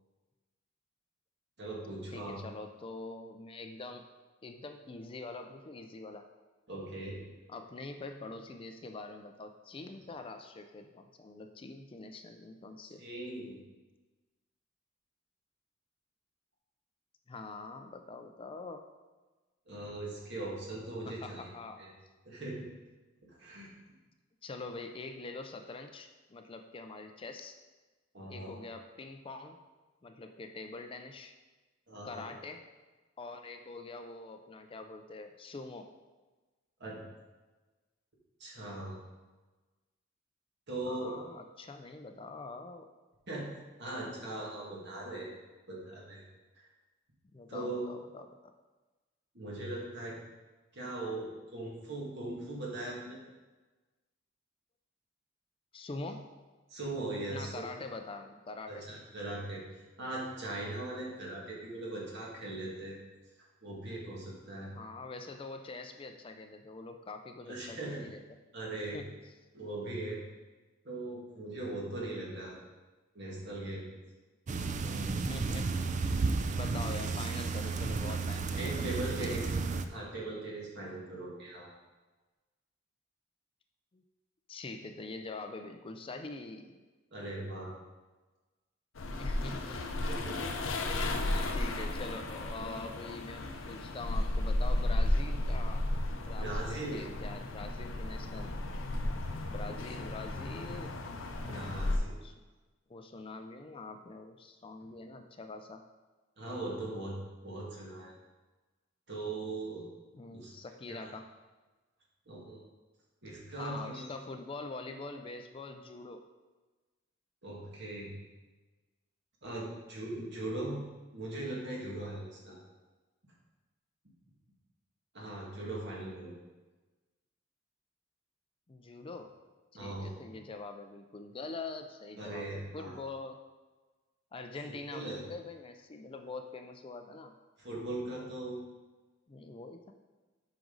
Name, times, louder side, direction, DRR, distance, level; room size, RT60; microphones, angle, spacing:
voice 1, 1.6-2.4 6.7-7.2 13.0-13.6 19.7-21.5 21.8-21.9 22.3-22.6 23.2-23.7 28.1-28.5 31.9-32.3 36.8-37.0 38.4-39.0 40.7-41.2 43.3-43.5 43.8-45.4 45.7-46.2 46.6-46.7 47.5-47.8 49.3-50.2 50.7-53.2 56.7-57.6 58.7-59.6 60.0-63.0 63.6-64.7 67.5-68.0 68.5-69.0 69.5-70.2 70.8-72.6 73.1-73.8 74.8-75.2 76.8-77.1 78.5-79.5 79.9-81.7 87.1-87.7 90.0-90.4 90.9-91.5 96.3-97.0 101.5-102.2 106.4-107.2 107.4-108.1 109.1-109.8 110.3-110.5 110.9-111.1 112.3-112.6 113.2-114.1 117.4-118.1 119.4-120.8 121.1-122.6 125.1-126.3 129.7-130.1 132.2-132.9 134.9-135.2 137.6-138.6, right 2 dB, 60° right, -3 dB, 2.0 m, -40 dB
voice 2, 2.1-4.0 4.4-6.3 7.5-13.0 17.3-18.8 21.0-21.8 24.4-27.6 28.3-29.6 30.0-31.3 32.0-32.7 33.2-35.9 40.9-42.9 47.3-48.5 55.7-56.3 57.3-58.8 64.7-68.2 68.9-69.3 75.1-75.7 76.0-76.3 76.5-79.5 83.9-84.0 84.5-86.8 89.2-89.9 91.5-95.9 96.3-98.5 99.5-100.9 102.2-102.3 102.9-105.8 110.1-111.3 113.6-116.2 128.7-129.4 129.8-133.4 134.3-137.3 139.3-139.9, left 3 dB, 25° left, 6 dB, 0.4 m, -44 dB
sound 1, 74.5-79.9, right 4 dB, 40° right, 0.4 m, -33 dB
sound 2, 89.0-102.0, left 1 dB, 90° left, 0.8 m, -33 dB
7.8 x 5.1 x 3.9 m, 1.2 s
head